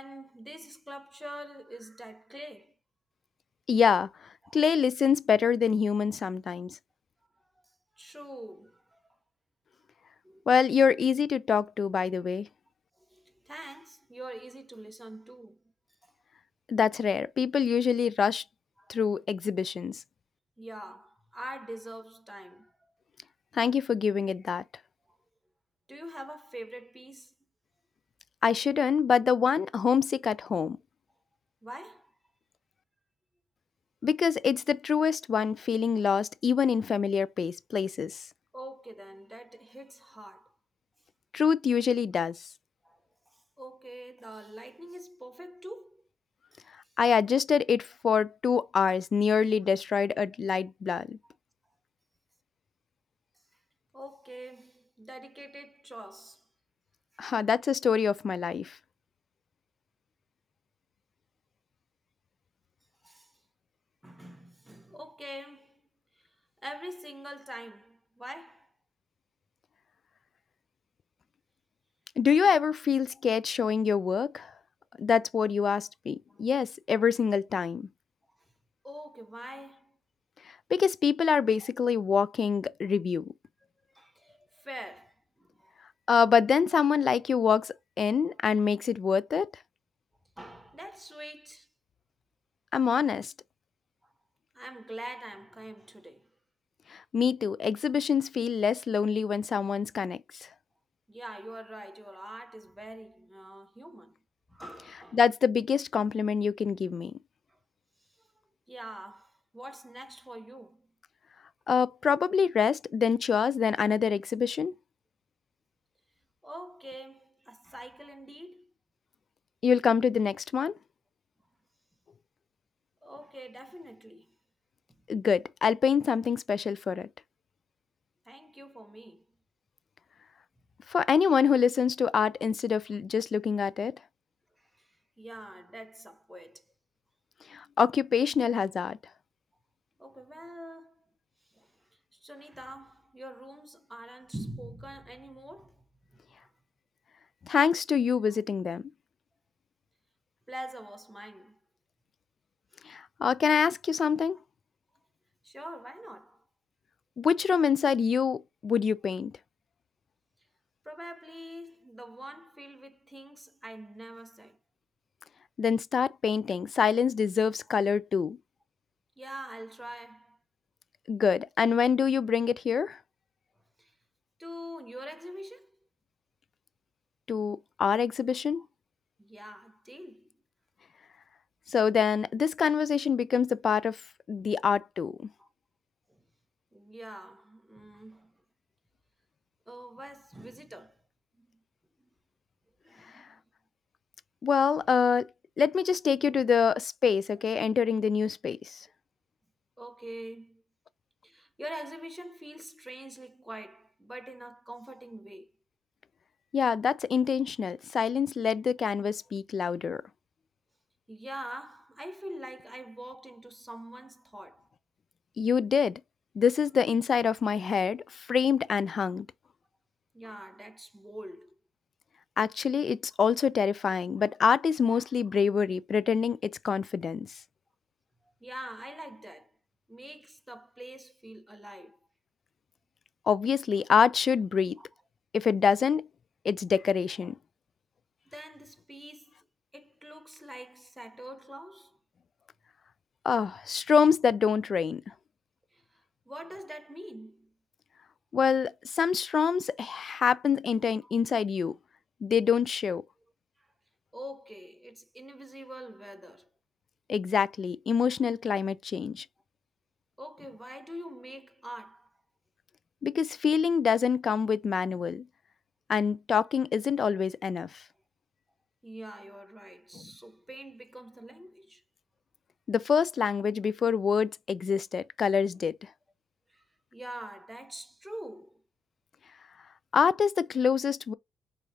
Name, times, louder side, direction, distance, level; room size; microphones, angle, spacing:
voice 1, 0.0-2.7 4.4-4.6 7.6-9.0 10.2-10.4 13.0-15.6 16.0-16.1 18.8-19.0 20.6-22.7 25.1-25.2 25.9-27.3 31.6-32.1 38.5-40.5 42.8-43.0 43.3-46.0 46.5-46.7 51.2-51.3 53.9-56.4 57.1-57.3 63.0-63.3 64.0-65.8 66.6-68.7 78.8-80.0 81.6-81.7 83.9-85.7 90.4-91.7 94.0-94.1 94.5-96.3 101.1-104.1 104.5-105.2 107.5-107.6 108.2-110.9 116.4-118.7 123.0-124.3 128.2-129.2 134.6-136.6 140.0-141.0 141.5-141.7 142.1-145.8 146.4-146.5 150.5-151.6 155.4-156.4 160.8-164.6 169.2-170.4 173.8-173.9 174.4-175.8 178.6-178.7 179.2-180.3 185.4-185.5 186.1-186.2 186.7-188.3 189.7-191.0 191.4-191.5 192.8-193.4 196.2-196.5 199.8-200.6 201.2-205.5 211.1-214.7 220.1-221.6 223.9-224.0 225.3-225.4 228.2-229.5 229.9-232.0 234.8-234.9 238.3-239.3 239.7-242.0 245.7-247.5 250.1-250.2 251.0-251.1 253.6-253.7 254.1-256.5 258.2-258.3 260.2-262.1 268.8-271.8 276.5-276.6 276.9-278.6, right 1 dB, 5° right, 0.9 m, -45 dB
voice 2, 3.7-4.1 4.5-6.8 10.5-12.5 16.7-18.4 18.9-20.0 23.5-24.6 28.4-30.8 34.0-38.3 41.3-42.5 47.0-51.2 57.2-58.8 72.2-74.5 75.0-77.9 80.7-83.3 86.1-89.5 92.7-93.3 96.9-100.5 105.1-107.1 111.7-114.7 119.6-120.8 125.1-127.1 130.9-133.9 137.5-139.0 147.5-148.8 152.8-154.4 157.2-159.3 165.6-168.4 171.1-173.0 177.3-178.6 181.7-184.0 184.3-185.2 194.4-195.3 195.6-198.9 206.5-210.0 215.4-216.0 216.4-219.3 222.4-227.3 233.3-234.8 235.3-236.0 236.4-237.4 243.2-245.0 248.3-251.7 252.2-253.0 257.1-259.3 263.0-265.2 265.9-267.8 272.7-275.7 279.9-281.1, left 6 dB, 50° left, 0.3 m, -26 dB
4.7 x 3.0 x 2.7 m
cardioid pair, 90°, 0 cm